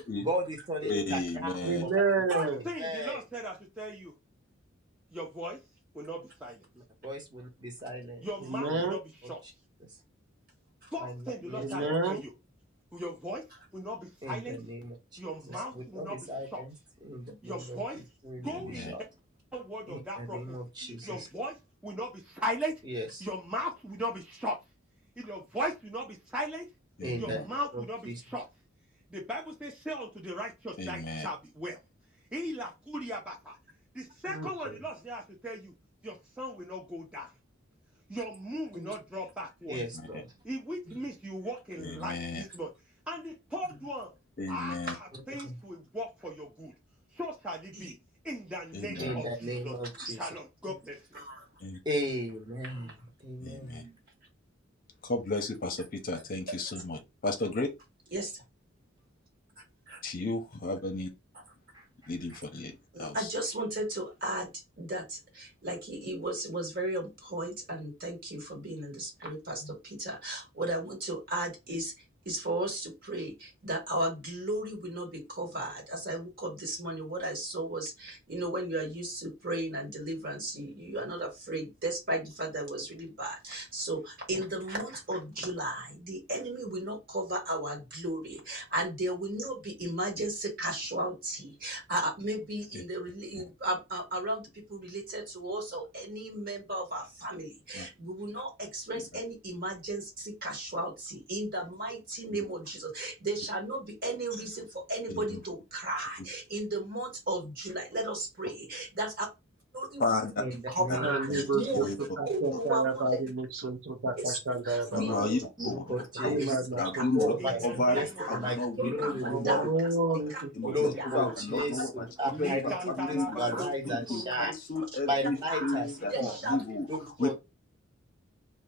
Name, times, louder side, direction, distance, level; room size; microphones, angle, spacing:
voice 1, 0.2-1.7 2.8-3.2 7.0-8.3 8.6-8.8 11.0-11.9 14.2-14.9 15.5-16.7 17.0-17.8 18.2-19.0 19.9-21.3 22.8-23.3 27.0-27.5 27.7-28.2 39.7-40.3 45.4-45.6 49.0-50.3 51.8-53.0 53.2-53.9 61.7-61.8 62.3-62.4 110.4-110.5 110.8-111.2 115.6-116.6 117.1-118.5 118.8-119.6 120.7-124.5 125.1-126.4 126.9-127.3, equal, 20° right, 0.9 m, -35 dB
voice 2, 0.8-1.8 18.4-18.9 27.0-27.4 30.8-31.3 39.7-40.2 41.8-42.4 44.4-44.9 48.7-49.1 51.6-51.8 53.4-53.8 55.0-57.7 60.0-61.1 62.1-63.3 92.7-92.8 97.7-97.9 105.1-105.4 110.0-110.3 111.3-111.5 111.7-112.0 114.9-115.8 116.2-116.4 116.8-117.3 117.6-118.0 118.3-119.7 120.5-127.3, left 2 dB, 45° left, 0.7 m, -33 dB
voice 3, 1.6-2.6 8.4-9.0 11.6-12.2 34.3-34.5 111.0-111.8 112.2-115.3 116.2-117.0 117.4-117.6 119.2-120.8, right 3 dB, 65° right, 0.7 m, -30 dB
voice 4, 2.3-4.1 5.1-5.6 5.9-6.7 8.2-9.4 10.9-12.3 12.9-13.5 13.7-14.6 15.2-16.6 17.4-18.0 18.4-19.1 19.5-20.6 21.0-22.8 23.2-24.6 25.2-26.7 27.2-28.5 29.1-31.8 32.3-33.6 33.9-35.7 36.0-37.3 38.1-39.8 40.4-42.7 43.1-44.1 44.5-46.7 47.1-48.0 48.2-49.8 50.1-51.1 117.4-118.3 120.7-120.8 121.2-121.4 122.3-124.8 127.3-127.4, equal, 5° right, 0.5 m, -38 dB
voice 5, 58.1-58.4 59.9-60.0 62.9-71.9 72.2-109.3 109.7-110.0 110.7-113.3 114.2-114.4 114.6-115.4 116.2-116.5 116.9-117.4 118.0-119.7 120.3-121.2 122.2-122.6 123.5-123.6 125.5-125.8 126.1-126.6 127.2-127.3, right 1 dB, 45° right, 1.3 m, -35 dB
2.7 x 2.1 x 3.4 m
head